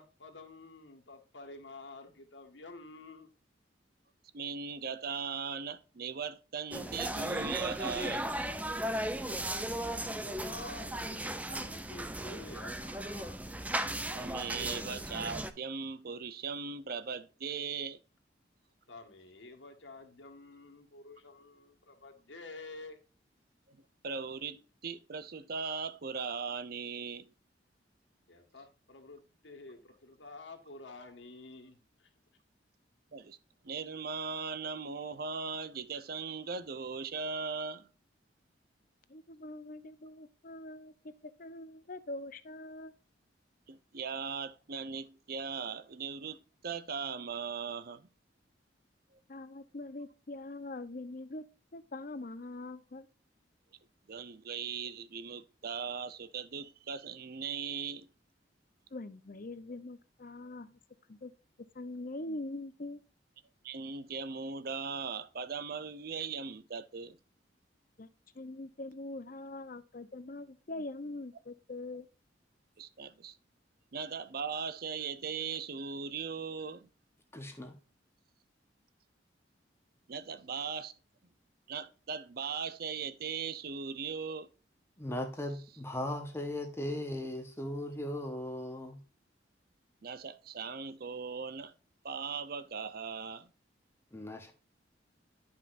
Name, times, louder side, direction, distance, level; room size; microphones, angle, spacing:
voice 1, 0.0-3.3 9.2-13.4 18.9-23.0 28.3-32.1, left 3 dB, 80° left, 1.7 m, -50 dB
voice 2, 4.3-8.3 14.1-18.0 23.7-23.8 24.0-27.3 33.1-33.4 33.6-37.9 43.7-48.1 54.1-58.1 63.6-67.2 72.8-73.3 73.9-76.9 80.1-80.9 81.7-84.5 90.0-91.7 92.0-93.5, right 5 dB, 55° right, 0.6 m, -39 dB
sound 1, 6.7-15.5, right 1 dB, 10° right, 0.6 m, -36 dB
voice 3, 39.1-40.9 41.2-42.9 49.3-51.4 51.7-53.1 58.9-60.8 61.1-61.3 61.7-63.0 68.0-68.1 68.3-72.1, left 2 dB, 50° left, 0.7 m, -43 dB
voice 4, 77.3-77.8 85.0-89.0 94.1-94.5, left 1 dB, 15° left, 1.1 m, -38 dB
10.5 x 5.6 x 2.5 m
head